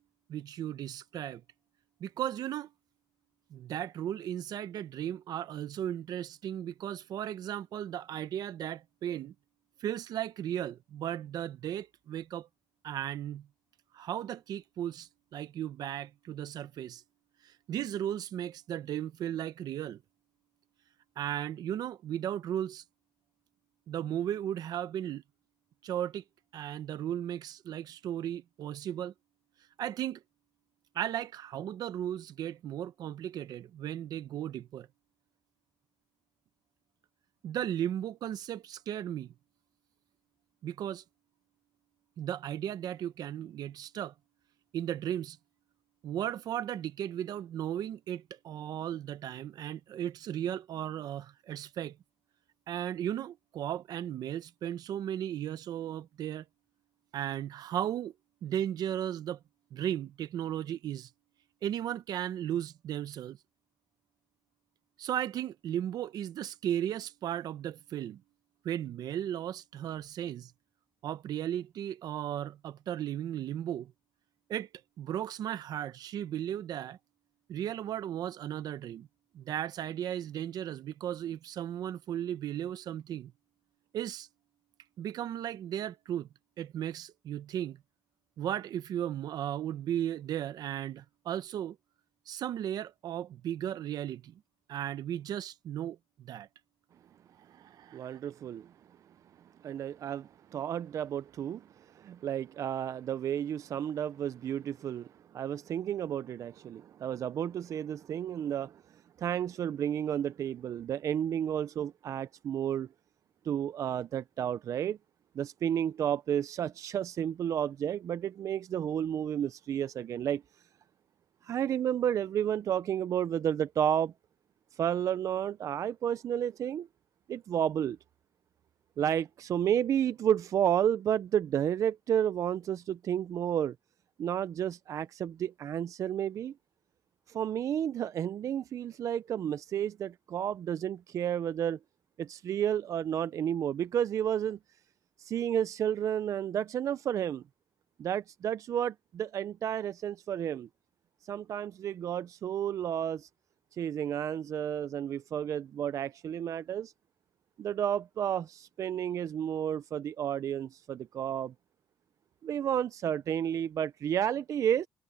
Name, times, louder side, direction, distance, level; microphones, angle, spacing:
voice 1, 0.3-1.4 2.0-2.7 3.5-9.3 9.8-12.5 12.8-13.5 13.9-17.0 17.4-20.0 21.2-22.8 23.9-25.2 25.8-26.2 26.5-29.1 29.8-30.2 30.9-34.9 37.4-39.3 40.6-41.0 42.2-44.1 44.7-45.4 46.0-52.0 52.7-56.4 57.1-58.1 58.4-59.4 59.7-61.1 61.6-63.4 65.0-68.2 68.6-70.5 71.0-73.9 74.5-74.7 75.0-77.0 77.5-79.1 79.3-83.3 83.9-84.3 85.0-86.3 86.6-87.8 88.4-91.8 92.3-94.4 94.7-96.5 97.6-98.1, right 11 dB, 80° right, 0.8 m, -35 dB
voice 2, 97.9-98.7 99.6-108.8 109.2-112.9 113.4-115.0 115.4-120.4 121.4-124.1 124.7-126.9 127.3-128.0 129.0-133.8 134.2-136.5 137.3-141.8 142.2-144.6 145.2-147.4 148.0-150.7 151.2-153.3 153.7-156.9 157.6-161.5 162.4-164.9, right 9 dB, 55° right, 0.3 m, -31 dB
wide cardioid pair, 170°, 7 cm